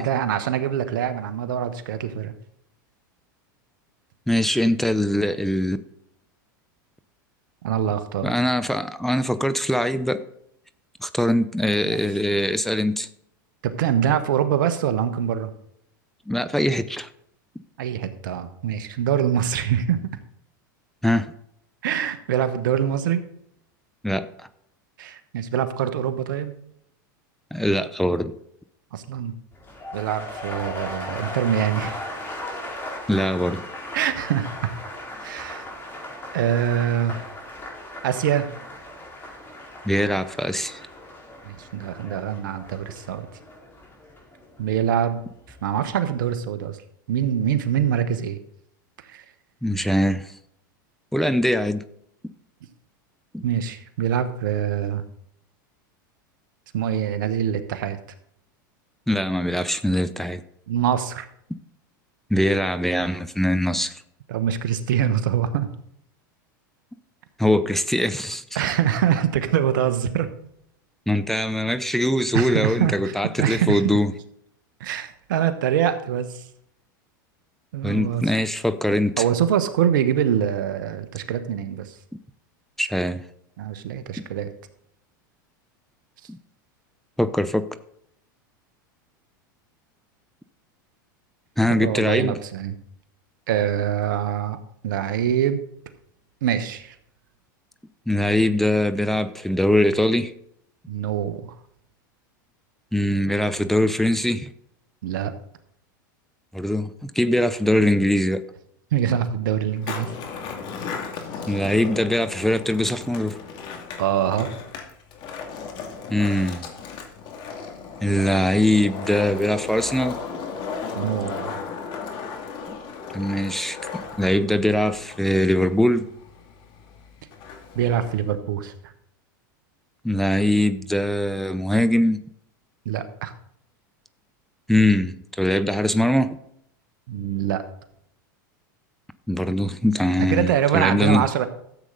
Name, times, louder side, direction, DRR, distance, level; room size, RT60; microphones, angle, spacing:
voice 1, 0.0-2.3 7.6-8.3 11.8-12.0 13.6-15.5 17.8-20.1 21.8-23.2 25.0-26.5 28.9-29.3 29.9-31.9 33.9-34.7 35.2-35.7 36.3-37.2 38.0-38.5 41.4-43.3 44.6-45.2 45.6-46.8 47.1-48.4 49.1-49.2 53.4-55.0 56.7-58.0 60.7-61.3 64.3-65.7 68.5-70.3 72.3-73.8 74.8-76.4 77.7-78.2 79.2-81.9 83.6-84.5 91.8-92.7 93.5-94.6 94.8-95.6 96.4-96.9 100.9-101.4 105.0-105.3 108.9-110.1 114.0-114.5 120.9-121.5 127.7-128.7 132.8-133.3 137.1-137.6 140.3-141.5, right 9 dB, 70° right, 10 dB, 1.2 m, -24 dB
voice 2, 4.3-5.8 8.2-10.2 11.0-13.1 16.3-17.1 21.0-21.3 24.0-24.3 27.5-28.3 33.1-33.7 39.9-40.8 49.6-50.3 51.1-51.8 53.3-53.4 59.1-60.4 62.3-64.0 67.4-68.6 71.1-74.1 77.8-79.2 82.8-83.2 84.2-84.3 86.3-86.4 87.2-87.7 91.6-92.4 98.1-100.3 102.9-104.5 106.5-108.4 111.5-113.4 116.1-116.7 118.0-120.2 122.7-122.8 123.1-126.1 130.0-132.2 134.7-136.4 139.3-141.3, left 1 dB, 5° left, 11 dB, 0.6 m, -22 dB
sound 1, 29.5-45.6 45.9-46.3, left 1 dB, 20° left, 4.4 m, -37 dB
Skateboard, 109.7-128.4, left 5 dB, 45° left, 2.4 m, -36 dB
13.5 x 8.1 x 4.0 m, 0.71 s
hypercardioid pair, 95°, 11 cm